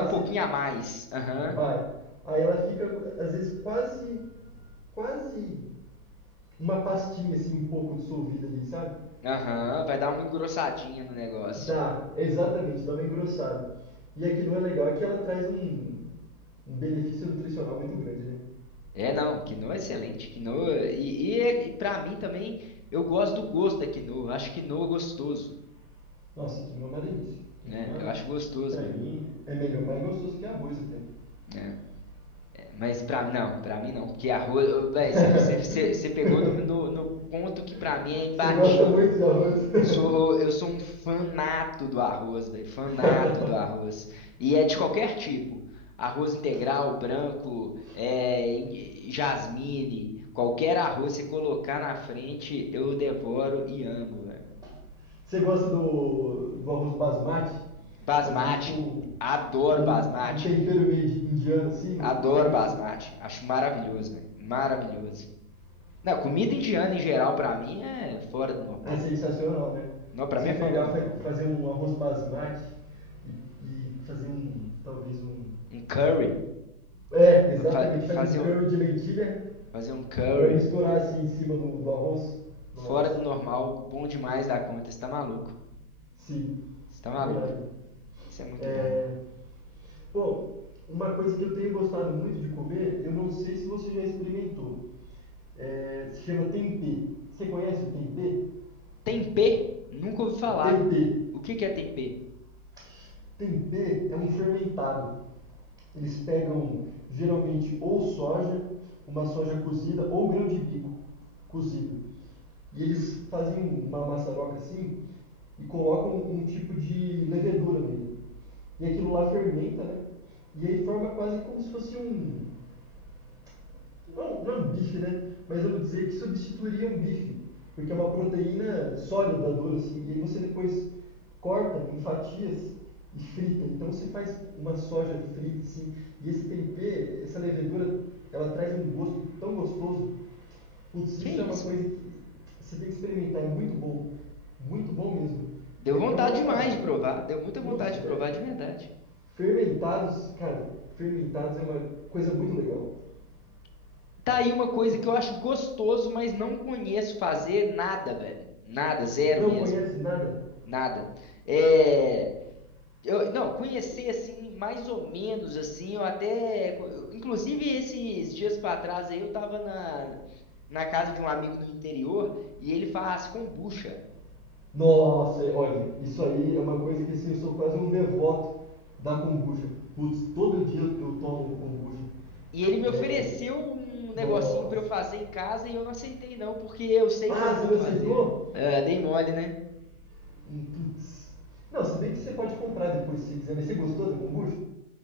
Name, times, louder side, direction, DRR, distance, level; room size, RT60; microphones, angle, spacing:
voice 1, 0.0-1.6 9.2-11.7 18.9-25.5 27.7-29.0 31.5-31.7 32.5-35.1 35.8-39.1 40.0-45.4 46.0-54.4 58.0-58.8 59.2-60.5 62.0-65.2 66.0-69.0 70.1-71.1 75.7-76.3 77.7-77.9 78.2-78.5 79.7-80.5 82.8-85.4 87.0-87.4 88.3-88.9 99.1-99.6 99.9-100.7 101.5-102.1 141.2-141.8 145.8-148.9 154.3-159.7 160.7-162.3 163.0-170.2 170.7-172.3 172.6-174.0 182.5-188.2 188.5-189.5, left 4 dB, 30° left, 6 dB, 1.1 m, -28 dB
voice 2, 1.4-1.8 2.2-4.2 5.0-5.6 6.6-8.9 11.6-13.6 14.2-16.1 16.7-18.3 26.4-27.2 27.6-28.1 28.7-31.0 35.0-35.9 36.2-36.5 37.7-40.1 42.9-43.5 47.9-48.0 55.3-57.6 58.2-59.1 59.7-59.9 60.2-62.6 68.8-69.8 70.4-72.5 73.2-73.3 73.6-75.5 77.1-79.4 80.4-82.3 82.7-83.0 86.2-86.5 87.2-87.6 88.2-88.3 88.6-89.1 90.1-90.4 90.9-94.7 95.6-97.0 97.4-98.4 100.4-101.1 102.9-103.0 103.4-105.1 105.9-106.8 107.1-108.7 109.1-110.8 111.5-112.0 112.7-114.9 115.7-118.1 118.8-120.0 120.5-122.4 124.1-125.2 125.5-127.3 127.8-130.8 131.4-132.6 133.1-134.3 134.6-135.9 136.2-138.0 138.3-140.1 140.9-141.9 142.7-144.0 144.6-145.4 145.9-146.7 147.6-148.3 149.4-150.6 151.0-151.8 152.1-152.8 159.3-160.3 174.7-178.5 179.0-179.7 180.0-181.9 182.8-183.2 184.1-184.7 187.3-188.4 190.5-190.9 191.7-194.5, left 1 dB, 5° left, -4 dB, 1.4 m, -28 dB
9.7 x 3.8 x 5.0 m, 0.87 s
figure-of-eight pair, 125°, 43 cm